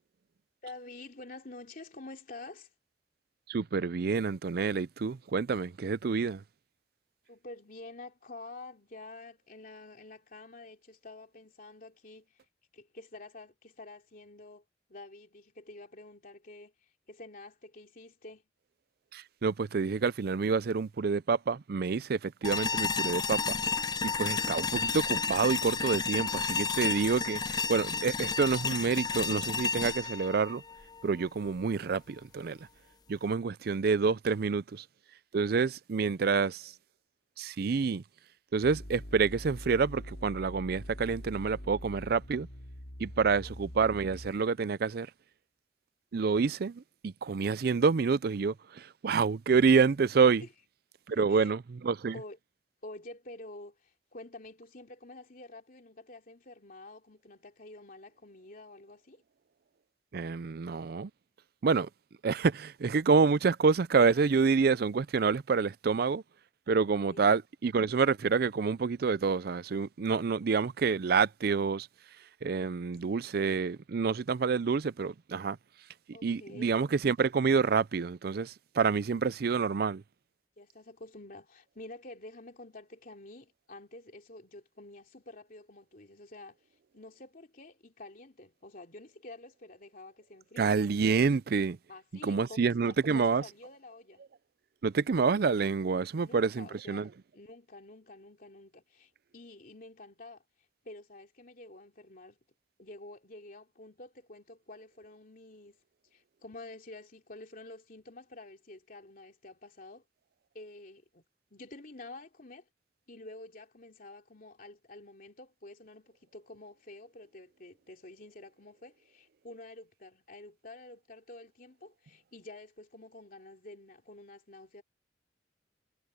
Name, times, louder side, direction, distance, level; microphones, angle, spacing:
voice 1, 0.6-2.7 7.3-12.4 12.7-14.6 14.9-18.4 36.0-36.5 43.3-43.5 51.1-51.5 52.1-52.4 52.8-59.2 67.0-67.3 76.1-76.7 80.6-86.6 86.9-90.7 91.9-94.2 96.2-97.1 97.3-100.4 100.8-102.4 102.8-105.8 106.1-110.0 110.5-111.2 111.5-112.7 113.1-124.8, left 2 dB, 50° left, 3.0 m, -49 dB
voice 2, 3.5-6.4 19.1-23.4 24.0-30.6 31.0-32.6 33.1-34.8 35.3-36.7 37.4-38.0 38.5-42.5 43.0-45.1 46.1-50.4 51.1-52.2 60.1-61.1 61.6-61.9 62.2-66.2 66.7-71.9 72.4-75.6 76.2-80.0 90.6-91.8 92.2-93.4 94.8-97.1, right 5 dB, 55° right, 0.4 m, -28 dB
sound 1, 22.4-31.5, left 5 dB, 25° left, 0.5 m, -32 dB
sound 2, 38.6-44.6, equal, 85° left, 2.7 m, -44 dB
head